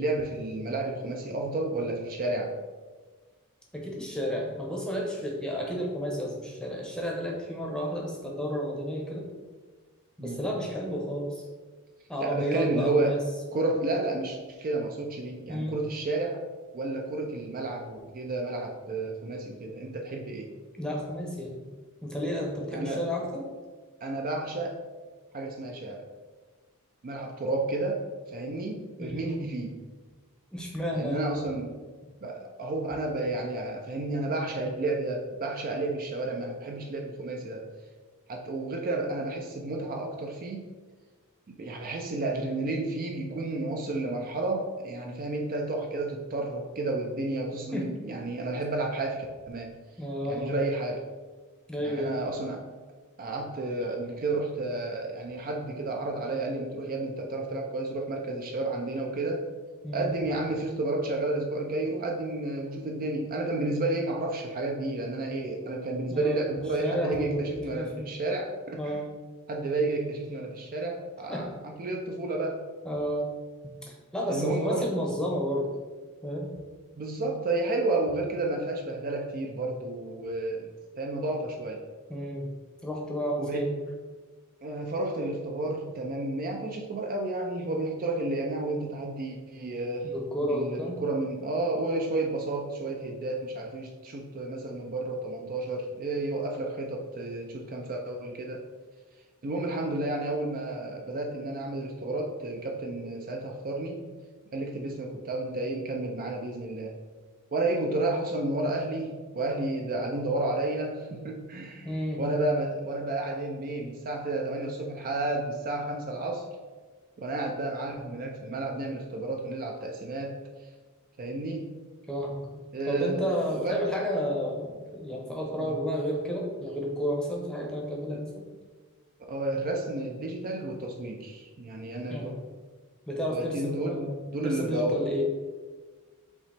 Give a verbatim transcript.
اللعب في الملاعب الخماسي افضل ولا في الشارع؟ اكيد الشارع. انا بص ما لعبتش في يعني اكيد الخماسي، قصدي مش الشارع. الشارع ده لعبت فيه مره واحده بس، كان دوره رمضانيه كده. بس لا مش حلو خالص. لا بتكلم عربيات اللي بقى هو وناس. كرة، لا لا مش كده، ما اقصدش دي، يعني كرة مم. الشارع ولا كرة الملعب وكده، ملعب آه، خماسي وكده، انت تحب ايه؟ لا خماسي يعني. انت ليه انت بتحب انا الشارع اكتر؟ انا بعشق حاجة اسمها شارع، ملعب تراب كده فاهمني، ارميني مم. فيه. اشمعنى لان انا يعني؟ اصلا ب- اهو انا ب- يعني فاهمني، انا بعشق اللعب ده، بعشق لعب الشوارع، ما بحبش اللعب الخماسي ده. حتى وغير كده انا بحس بمتعة اكتر فيه، يعني بحس ان الادرينالين فيه بيكون واصل لمرحله، يعني فاهم انت، تقعد كده تتطرب كده والدنيا وتصل، يعني انا بحب العب حافي كمان، يعني غير اه. اي حاجه. يعني ايوه انا ايوه. اصلا قعدت قبل كده، رحت يعني حد كده عرض عليا قال لي ما تروح يا ابني، انت بتعرف تلعب كويس، روح مركز الشباب عندنا وكده، مم. قدم يا عم في اختبارات شغاله الاسبوع الجاي، روح قدم وشوف الدنيا. انا كان بالنسبه لي ايه، ما اعرفش الحاجات دي، لان انا ايه، انا كان بالنسبه لي اه لعب الكوره ايه، حد الشارع هيجي يكتشفني وانا في وحافي. الشارع، اه. حد بقى يجي يكتشفني وانا في الشارع، ع- عقليه الطفوله بقى. اه. لا بس المهم الخماسي رحت، منظمه برضه. فاهم. بالظبط هي حلوه، وغير كده ما فيهاش بهدله كتير برضو، و- فاهم، نظافه شويه. مم. رحت بقى وبعد، فين؟ فرحت الاختبار تمام، يعني ما كانش اختبار قوي، يعني هو بيحط لك اليماعه وانت تعدي آه، بالكوره بال- وبتاع. بالكره من اه وشويه باصات شويه هدات مش عارف ايه، تشوط مثلا من بره تمنتاشر، إيه، يوقف لك حيطه آه، تشوط كام فاول كده. المهم الحمد لله، يعني اول ما بدات ان انا اعمل الاختبارات، الكابتن ساعتها اختارني، قال لي اكتب اسمك وبتاع، وانت ايه مكمل معانا باذن الله. وانا ايه كنت رايح اصلا من ورا اهلي، واهلي ده قاعدين يدوروا عليا مم. وانا بقى مز... وانا بقى قاعد ايه من ايه من الساعه تمانية الصبح لحد الساعه خمسة العصر، وانا قاعد بقى معاهم هناك في الملعب نعمل اختبارات ونلعب تقسيمات، فاهمني. فاهمك. طب انت أه... وجت بتعمل حاجة يعني في اوقات فراغك بقى غير كده، يعني غير الكورة مثلا، في حاجة تانية بتعملها مثلا؟ آه، الرسم الديجيتال والتصوير، يعني انا اه. بتعرف الوقتين ترسم دول، آه، دول اللي ترسم ديجيتال ب... ايه؟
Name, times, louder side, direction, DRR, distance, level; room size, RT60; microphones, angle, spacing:
voice 1, 0.0-2.5 10.2-10.5 12.2-13.2 13.5-16.4 16.7-20.5 22.7-23.0 24.0-24.8 25.3-26.1 27.0-28.0 28.3-29.7 30.9-31.7 32.2-37.6 38.3-40.7 41.5-49.7 50.2-51.0 51.8-52.6 53.2-59.4 59.9-69.0 69.5-72.6 74.3-74.9 77.0-80.7 81.0-81.8 83.4-83.7 84.6-90.1 90.4-98.6 99.4-104.0 104.5-106.9 107.5-111.9 112.2-116.5 117.2-120.3 121.2-121.7 122.7-123.8 125.6-125.8 128.1-128.2 129.3-132.4 133.3-135.0, right 2 dB, 40° right, 1 dB, 0.4 m, -31 dB
voice 2, 3.7-9.3 10.2-11.4 12.1-13.2 15.5-15.8 20.8-21.6 22.0-23.4 29.0-29.3 30.5-31.3 47.7-47.9 50.0-50.5 51.7-52.2 59.8-60.1 66.1-66.4 66.8-68.1 68.8-69.1 71.3-71.4 72.8-73.3 74.1-75.7 76.2-76.5 82.1-82.5 82.8-83.7 90.0-91.0 111.8-112.2 122.1-128.5 132.1-132.4 133.1-135.2, equal, 5° left, -2 dB, 0.8 m, -31 dB
5.1 x 3.1 x 3.3 m, 1.4 s
head